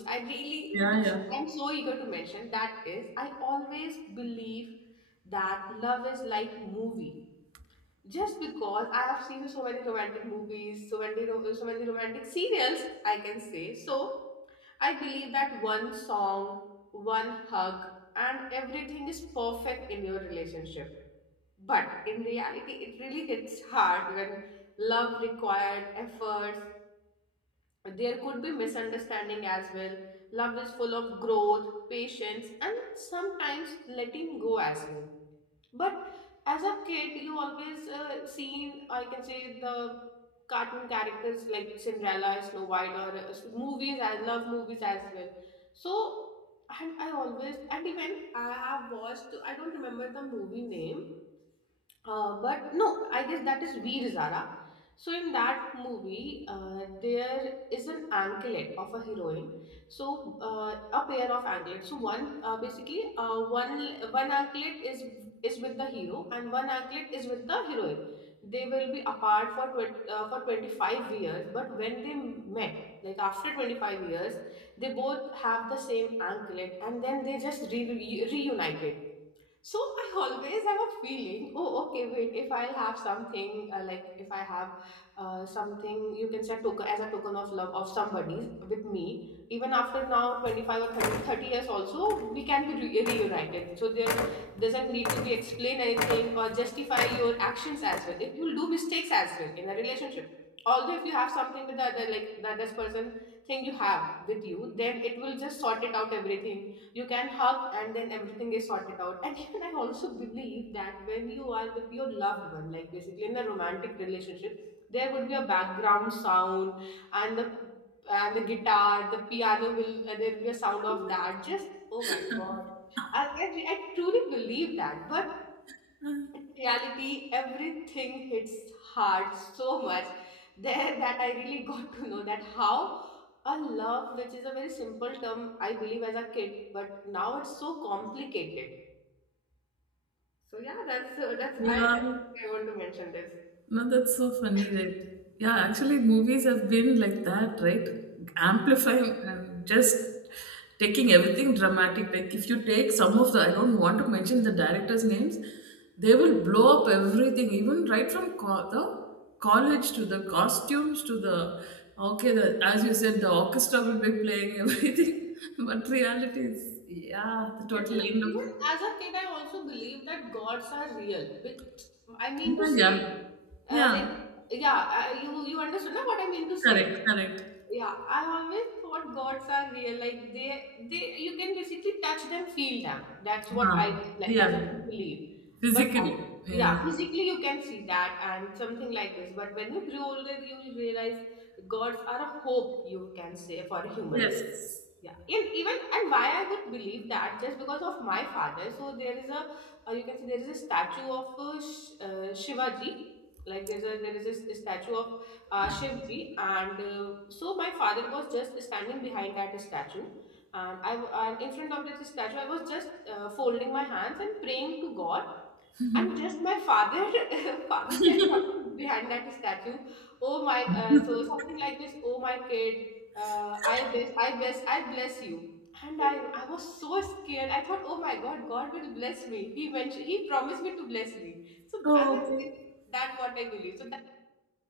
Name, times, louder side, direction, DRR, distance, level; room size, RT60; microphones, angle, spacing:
voice 1, 0.0-1.0 1.3-4.7 5.2-7.1 8.0-14.1 14.6-16.6 16.9-17.8 18.1-20.9 21.6-24.4 24.8-26.6 27.8-30.0 30.3-35.1 35.7-36.0 36.5-39.9 40.5-45.3 45.8-46.2 46.7-51.1 52.0-54.5 55.0-59.5 59.9-68.0 68.4-72.8 73.0-79.0 79.6-89.2 89.5-100.3 100.6-103.1 103.5-114.5 114.9-117.7 118.0-121.6 121.9-125.3 126.5-138.7 140.5-141.9 142.3-143.3 144.6-144.7 148.9-149.0 167.6-171.6 172.1-173.0 173.7-174.0 174.5-176.9 177.7-185.2 185.7-186.1 186.5-191.2 191.6-194.3 195.0-203.0 203.5-210.1 210.5-215.3 215.9-222.8 223.1-225.5 225.7-232.2 232.9-233.9, left 1 dB, 25° left, 5 dB, 4.4 m, -33 dB
voice 2, 0.7-1.2 122.0-122.4 123.0-123.1 126.0-126.3 141.6-142.2 143.7-144.9 145.4-150.0 150.3-159.0 159.4-166.6 166.9-168.3 172.4-173.1 173.7-174.1 176.6-177.4 183.5-183.8 184.3-184.7 185.6-186.1 186.5-186.8 194.1-194.4 205.6-205.8 215.8-216.1 217.9-218.4 220.7-221.0 223.3-223.4 223.6-223.8 226.0-226.1 231.8-232.5, right 3 dB, 70° right, 6 dB, 3.4 m, -26 dB
sound 1, 90.0-90.2 90.5-90.6 90.9-91.3 92.0-92.3 92.6-92.7 93.1-93.3 93.6-93.7 94.0-95.6 95.9-96.6 96.9-97.5 97.8-98.0, left 4 dB, 80° left, 2.7 m, -32 dB
26.5 x 26.5 x 7.5 m, 0.99 s
head